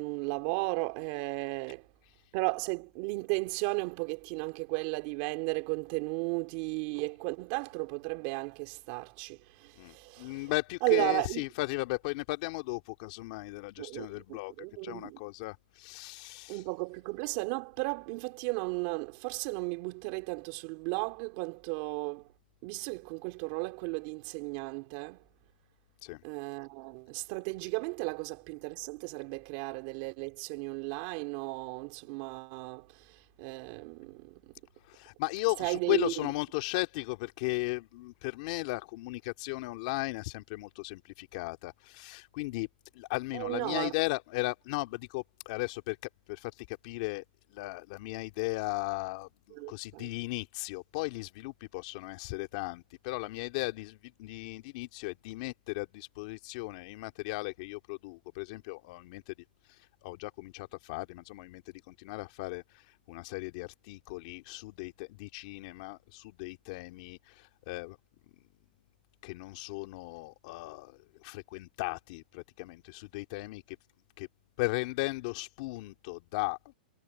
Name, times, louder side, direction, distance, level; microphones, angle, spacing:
voice 1, 0.0-1.8 2.3-10.4 10.8-11.4 13.8-15.2 16.5-22.2 22.6-25.2 26.2-34.5 35.6-36.1 43.3-43.9 49.5-50.1, right 27 dB, 40° right, 2.8 m, -35 dB
voice 2, 9.8-14.5 14.8-16.6 26.0-26.2 34.8-42.7 42.9-46.0 46.3-47.2 47.5-59.3 59.7-68.0 69.2-73.8 74.2-74.3 74.6-76.7, left 23 dB, 45° left, 2.2 m, -36 dB
hypercardioid pair, 150°, 5 cm